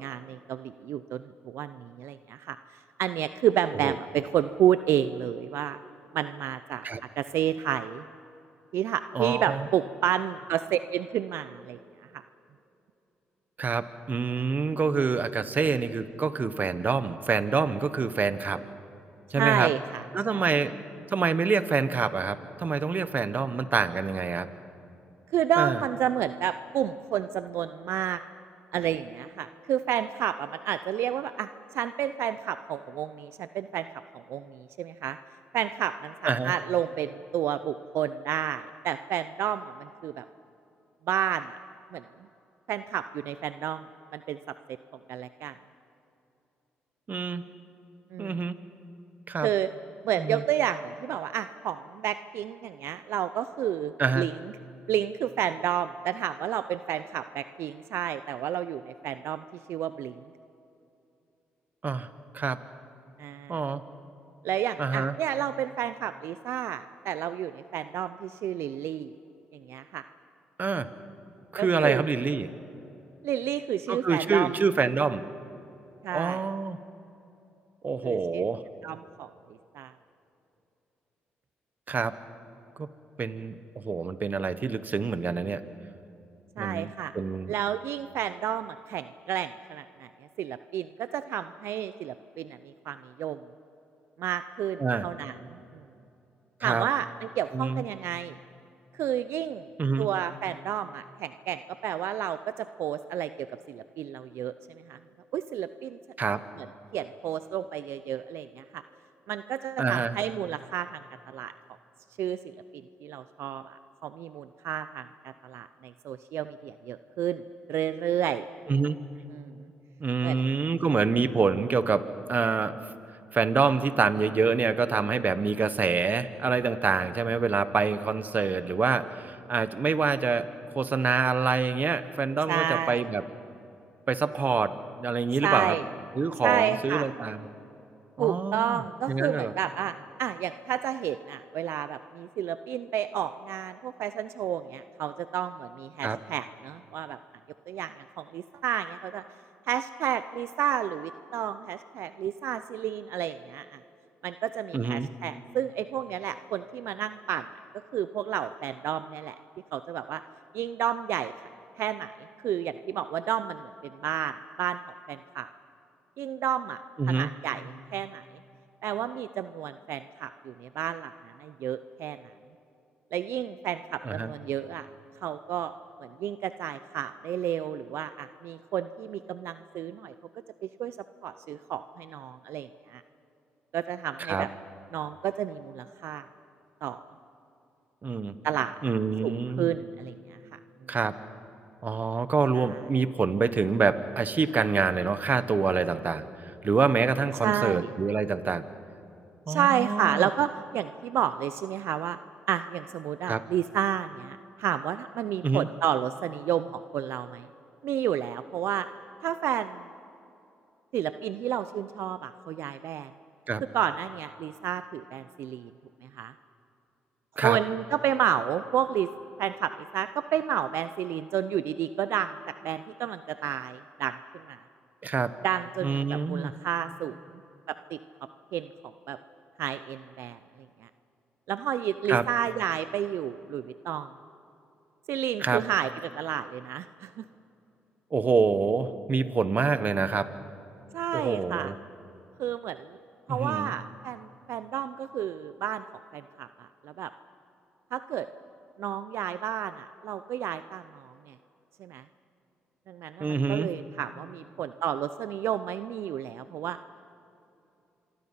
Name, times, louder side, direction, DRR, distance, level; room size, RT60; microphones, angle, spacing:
voice 1, 0.0-2.6 3.0-5.8 6.1-6.9 7.2-8.0 8.7-11.8 12.1-12.2 19.4-20.0 20.3-20.6 25.3-28.2 28.7-31.5 31.7-33.9 34.1-35.2 35.5-40.2 41.1-41.6 41.9-42.0 42.7-43.8 44.1-44.4 45.1-45.5 48.1-48.4 49.4-49.7 50.0-54.3 54.9-59.4 59.7-60.1 63.2-63.6 64.4-69.1 69.5-70.0 71.6-72.0 73.2-74.5 76.0-76.4 78.0-78.4 78.8-79.3 79.7-79.9 86.6-87.1 87.5-90.1 90.4-93.4 94.2-95.4 96.6-98.4 98.9-99.7 100.0-104.5 104.9-105.0 105.3-106.0 106.9-108.8 109.3-111.5 112.2-117.4 117.7-118.5 119.3-119.5 120.2-120.4 132.5-133.0 135.4-135.8 136.4-137.1 138.2-147.2 147.7-149.2 149.7-153.8 154.2-157.5 157.9-159.4 159.7-160.2 160.5-161.3 161.8-162.1 162.4-164.8 165.1-165.5 166.2-166.8 167.1-168.2 168.8-172.2 173.1-174.9 175.2-175.7 176.0-180.1 180.6-181.0 181.2-183.0 183.7-184.5 184.9-186.3 186.8-187.0 188.4-188.8 189.2-190.6 192.5-192.8 197.4-197.9 199.5-202.2 202.5-207.5 207.8-208.9 209.2-209.9 210.9-213.1 213.7-215.7 216.0-216.3 217.4-219.1 219.4-224.6 225.4-227.2 227.7-228.0 228.5-228.7 229.1-229.2 229.6-230.4 230.8-230.9 231.5-234.1 235.1-237.2 240.9-241.7 242.4-242.9 243.3-245.8 246.1-247.1 247.9-248.3 248.8-251.3 251.8-252.0 252.9-256.8, right 10 dB, 80° right, 13 dB, 0.5 m, -31 dB
voice 2, 9.1-9.7 13.6-18.6 19.3-19.7 20.1-20.7 21.1-24.5 25.6-25.8 36.2-36.5 47.1-47.4 48.2-48.5 49.3-49.5 50.2-50.4 54.0-54.3 61.8-62.1 62.3-62.6 63.5-63.8 64.8-65.1 70.6-70.9 71.5-72.5 73.9-75.2 76.1-76.8 77.8-78.6 81.9-82.1 82.8-82.9 83.2-85.6 86.6-86.9 87.1-87.5 94.8-95.1 96.6-96.9 97.5-97.8 99.8-100.1 106.2-106.4 109.8-110.1 118.7-119.0 120.0-122.8 123.3-130.5 130.7-133.2 134.1-134.7 135.0-135.7 136.1-137.5 138.2-138.8 139.1-139.5 146.0-146.2 154.7-155.1 167.0-167.3 174.0-174.3 184.2-184.5 188.0-188.3 188.8-189.7 190.9-191.1 191.8-198.6 199.5-200.3 203.3-203.4 205.4-205.7 213.5-213.6 217.4-217.6 225.0-225.3 225.8-226.5 232.1-232.2 235.4-235.6 238.1-240.3 241.1-241.7 243.3-243.7 253.2-253.7, right 5 dB, 45° right, 13 dB, 1.2 m, -26 dB
27.0 x 23.5 x 5.7 m, 2.8 s
supercardioid pair, 65°, 4 cm